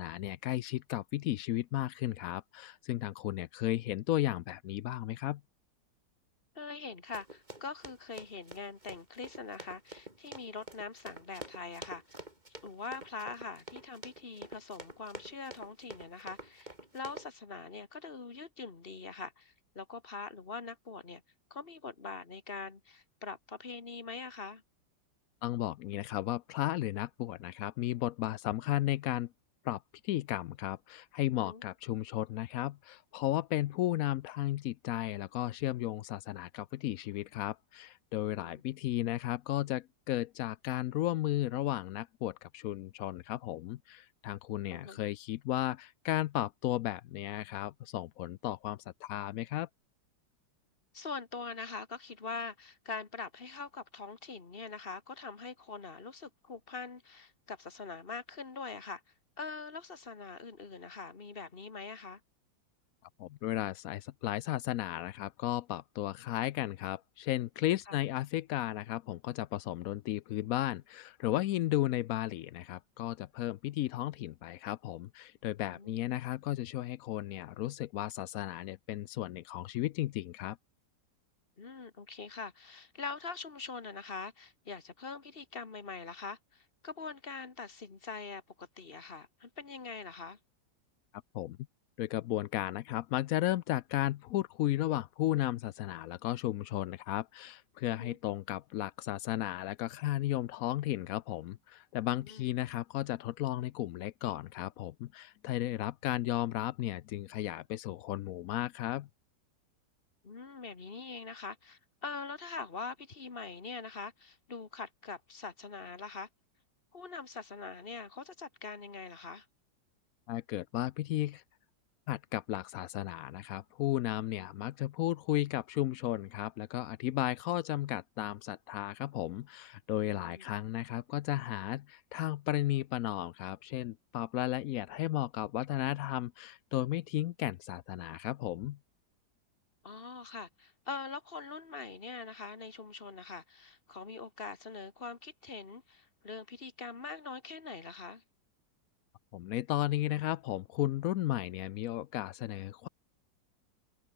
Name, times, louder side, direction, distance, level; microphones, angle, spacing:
voice 1, 0.0-5.4 25.4-29.3 29.6-49.7 63.2-80.6 91.3-91.6 92.0-109.1 120.3-121.4 122.1-138.8 149.3-152.9, left 14 dB, 75° left, 0.8 m, -34 dB
voice 2, 6.6-12.2 12.6-21.2 21.5-24.6 31.3-31.6 38.2-38.6 44.7-45.0 50.9-59.0 59.4-62.2 67.9-68.0 75.7-76.1 81.6-90.4 97.9-98.2 102.2-102.5 110.2-116.3 116.9-119.5 124.6-124.7 130.0-130.4 139.8-148.2, left 4 dB, 30° left, 1.9 m, -43 dB
Run, 7.1-17.3, right 2 dB, 20° right, 4.1 m, -48 dB
omnidirectional pair, 2.0 m